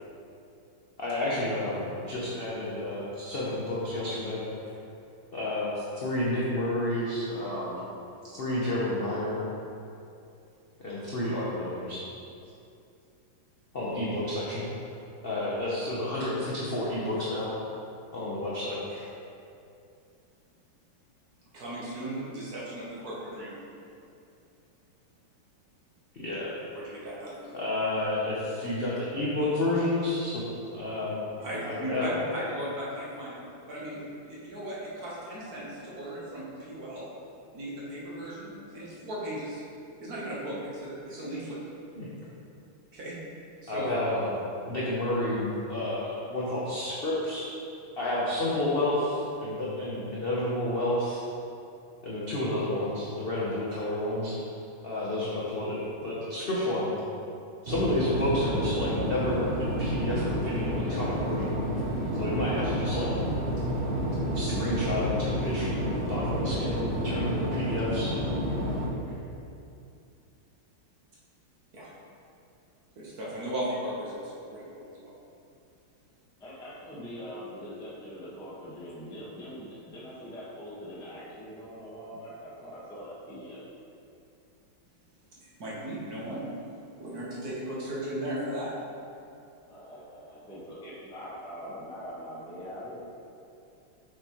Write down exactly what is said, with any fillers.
I actually, uh, just added, uh, seven books yesterday. Uh, three Nick Murray's, um, three Jeremiah, and three R. Williams. On the ebook section. Uh, that's there's one hundred fifty-four ebooks now on the website. Coming soon, Deception of the Corporate Dream. Yeah. Where'd you get that done? Uh, if you got the ebook versions, so, uh, I, I, I, I, I, I couldn't find them. But I mean, you know what? It costs ten cents to order it from P U L, and you get the paper version, and it's four pages. It's not even a book. It's a, it's a leaflet. Okay? So, I've got uh, Nick and Murray, uh, one called Scripts. I have Simple Wealth and, and Inevitable Wealth, and then two of those ones, the red and blue cover ones. Uh, those are uploaded. But the script one, some of these books are just like never been P D F or video in cover. So we might have to just like screenshot it to picture documents and turn it into P D Fs. Yeah. Good stuff. And the Wealthy Workers is a great book as well. I, I the um the Deception of the Corporate Dream, them, them, them actually got posted in the iTunes on a while back. I thought I saw that P D F. Might be, you know what? Wouldn't hurt to take a quick search in there for that. Uh, I think so. If not, um, I have not. They have it.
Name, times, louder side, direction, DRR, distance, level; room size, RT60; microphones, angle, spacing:
voice 1, 1.0-4.4 5.3-7.8 8.2-9.4 10.8-12.0 13.7-14.6 15.2-17.5 18.1-19.1 26.1-26.5 27.5-30.4 30.7-31.2 31.6-32.1 42.0-42.1 43.7-44.4 44.7-47.4 48.0-51.2 52.0-54.3 54.8-55.8 56.0-56.9 57.6-61.6 62.2-63.1 64.3-68.1, left 1 dB, 65° left, -7 dB, 0.5 m, -30 dB
voice 2, 21.5-23.6 26.7-27.5 31.4-33.4 33.7-34.0 34.3-37.0 37.5-39.6 40.0-41.6 42.9-43.2 43.6-43.9 71.7-71.9 73.0-75.1 85.6-86.4 87.0-88.7, right 1 dB, 50° right, -7 dB, 1.6 m, -36 dB
Airplane atmos, 57.7-68.9, equal, 80° right, 0.5 m, -30 dB
voice 3, 76.4-83.6 89.7-92.9, equal, 5° left, -9 dB, 0.9 m, -42 dB
7.3 x 5.0 x 3.1 m, 2.6 s
omnidirectional pair, 2.3 m